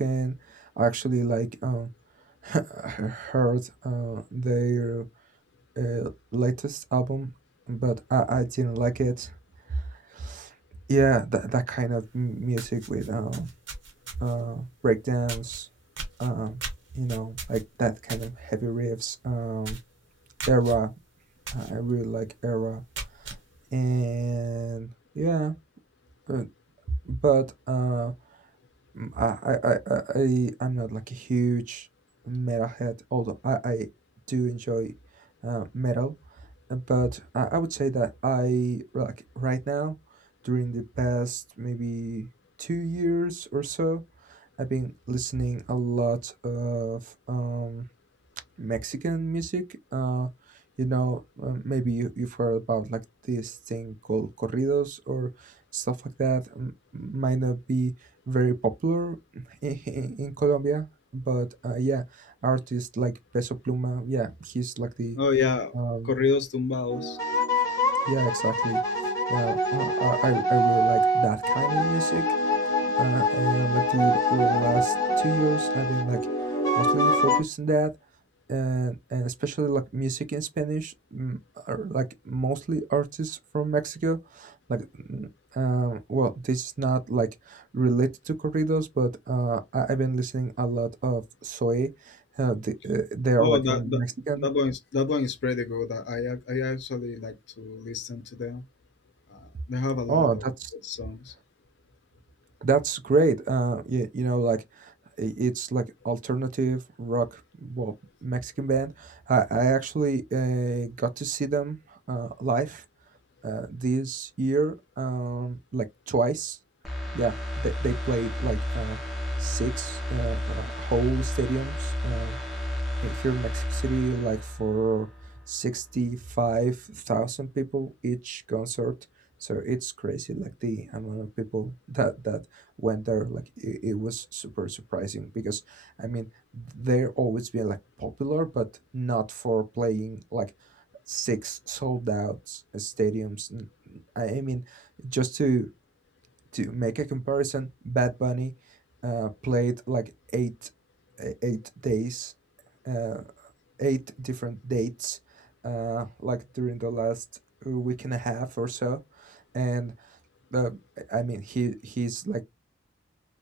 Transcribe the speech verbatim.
can actually like um, heard uh, their uh, latest album, but I, I didn't like it. Yeah, that, that kind of m- music with um, uh, breakdowns, um, you know, like that kind of heavy riffs, um, era. I really like era, and yeah, uh, but uh, mm, I I I I I- I'm not like a huge metalhead, although I I do enjoy uh, metal, but I, I would say that I like right now during the past maybe two years or so, I've been listening a lot of um, Mexican music. Uh, you know, uh, maybe you, you've heard about like this thing called corridos or stuff like that. M- might not be very popular in, in Colombia, but uh, yeah, artists like Peso Pluma, yeah, he's like the Oh yeah, um, corridos tumbados. yeah, exactly. Yeah, uh, I I I really like that kind of music. Uh, and like the last two years, I've been like mostly focused on that, and and especially like music in Spanish, mm, are like mostly artists from Mexico. Like, mm, um, well, this is not like related to corridos, but uh, I, I've been listening a lot of Zoe. Uh, the, uh, they are Oh, like a that that that Mexican. one is that one is pretty good. I I I actually like to listen to them. Uh, they have a lot Oh, of that's good songs. That's great. Uh, you, you know, like i- it's like alternative rock, well, Mexican band. I, I actually uh, got to see them uh, live uh, this year, um, like twice. Yeah, they, they played like uh, six uh, uh, whole stadiums uh, here in Mexico City, like for sixty-five thousand people each concert. So it's crazy, like the amount of people that that went there. Like it, it was super surprising because I mean they're always been like popular, but not for playing like six sold out stadiums. N- I I mean, just to to make a comparison, Bad Bunny uh, played like eight e- eight days, uh, eight different dates, uh, like during the last week and a half or so, and uh, I mean he he's like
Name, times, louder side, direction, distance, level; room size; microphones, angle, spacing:
voice 1, 0.0-1.9 2.4-5.1 5.8-7.3 7.7-9.3 9.7-9.8 10.1-10.5 10.9-13.5 14.2-15.7 16.2-16.6 16.9-19.8 20.5-20.9 21.5-22.8 23.7-24.9 25.1-25.5 26.3-26.5 27.1-28.1 28.9-31.9 32.2-33.9 34.3-34.9 35.4-36.1 36.7-40.0 40.4-42.3 42.6-44.0 44.3-47.8 48.6-49.6 49.9-50.3 50.8-53.0 53.3-57.9 58.3-60.9 61.1-65.2 65.7-66.1 68.1-68.8 69.3-72.2 73.0-76.2 76.5-78.0 78.5-81.4 81.6-94.5 100.1-100.7 102.6-107.9 108.2-112.8 113.4-116.6 117.1-117.3 117.6-119.0 119.4-122.4 123.0-125.1 125.5-128.9 129.4-136.3 136.5-138.7 138.9-140.5 141.1-143.7 143.9-145.7 146.5-148.5 149.0-150.0 150.3-150.5 151.2-152.3 152.8-153.2 153.8-157.2 157.6-159.9 160.5-160.8 161.1-162.4, right 4 dB, 45° right, 0.4 m, -28 dB
sound 1, 12.1-12.2 12.5-14.4 15.3-15.6 16.0-18.3 18.6-18.9 19.2-19.3 19.6-19.9 20.4-20.7 21.5-21.7 22.2-22.3 22.7-23.4, right 3 dB, 85° right, 0.8 m, -37 dB
voice 2, 65.2-65.8 66.0-67.2 93.4-94.0 94.4-98.6 99.3-100.5 100.8-101.3, left 4 dB, 70° left, 0.5 m, -28 dB
sound 2, 66.9-77.4, equal, 20° left, 1.0 m, -25 dB
sound 3, 116.8-125.5 125.9-126.0, left 1 dB, ahead, 0.7 m, -32 dB
2.8 x 2.1 x 2.2 m
head